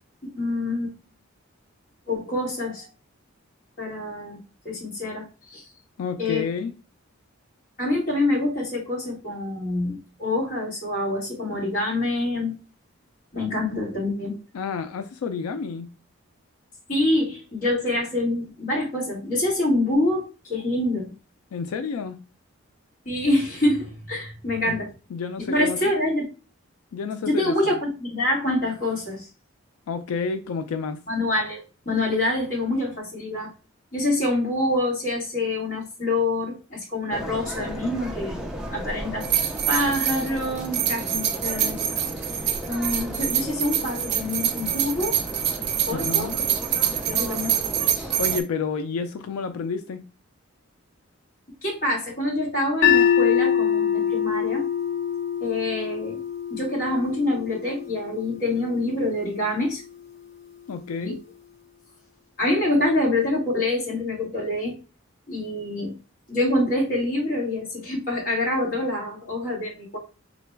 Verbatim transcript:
Mm, o cosas, para ser sincera. Ok. Eh, a mí también me gusta hacer cosas con hojas o algo así como origami. Me encanta también. Ah, ¿haces origami? Sí, yo sé hacer varias cosas. Yo sé hacer un búho que es lindo. ¿En serio? Sí, me encanta. Yo no Y sé cómo parece, hacer, ¿verdad? yo no sé Yo hacer tengo eso. mucha facilidad con estas cosas. Ok, ¿cómo qué más? Manuales. Manualidades tengo mucha facilidad. Yo sé hacer un búho, sé hacer una flor, así como una rosa mismo que aparenta pájaro, carpintero. Mm, yo, yo sé hacer un pato también, un burro, Ujú. puerco, me gusta mucho. Oye, pero ¿y eso cómo lo aprendiste? ¿Qué pasa? Cuando yo estaba en la escuela, como en primaria, eh, yo quedaba mucho en la biblioteca y ahí tenía un libro de origamis. Ok. Y a mí me gustaba la biblioteca por leer, siempre me gustó leer. Y yo encontré este libro y así que pa- agarraba todas las hojas de mi cuaderno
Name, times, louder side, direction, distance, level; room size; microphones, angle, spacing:
voice 1, 0.2-0.9 2.1-2.9 3.8-4.4 4.6-5.6 6.2-6.4 7.8-12.6 13.3-14.4 16.9-21.1 23.0-24.9 25.4-26.3 27.2-29.3 31.1-33.5 33.9-38.4 38.7-39.3 39.7-41.8 42.7-45.2 45.9-46.3 47.1-47.5 47.9-48.1 51.6-54.7 55.4-56.2 56.5-59.8 61.0-61.1 62.4-64.8 65.3-66.0 66.3-70.0, left 1 dB, 40° left, 1.6 m, -26 dB
voice 2, 6.0-6.7 14.5-15.9 21.5-22.2 24.6-24.8 25.1-25.8 26.9-27.7 29.9-31.0 45.9-46.4 48.2-50.0 60.7-61.2 63.1-63.2, left 5 dB, 85° left, 0.4 m, -30 dB
sound 1, 37.1-48.4, equal, 5° right, 0.4 m, -35 dB
sound 2, 39.2-48.4, right 10 dB, 50° right, 0.6 m, -26 dB
sound 3, 52.8-59.0, left 8 dB, 55° left, 0.8 m, -24 dB
3.9 x 2.2 x 4.4 m
head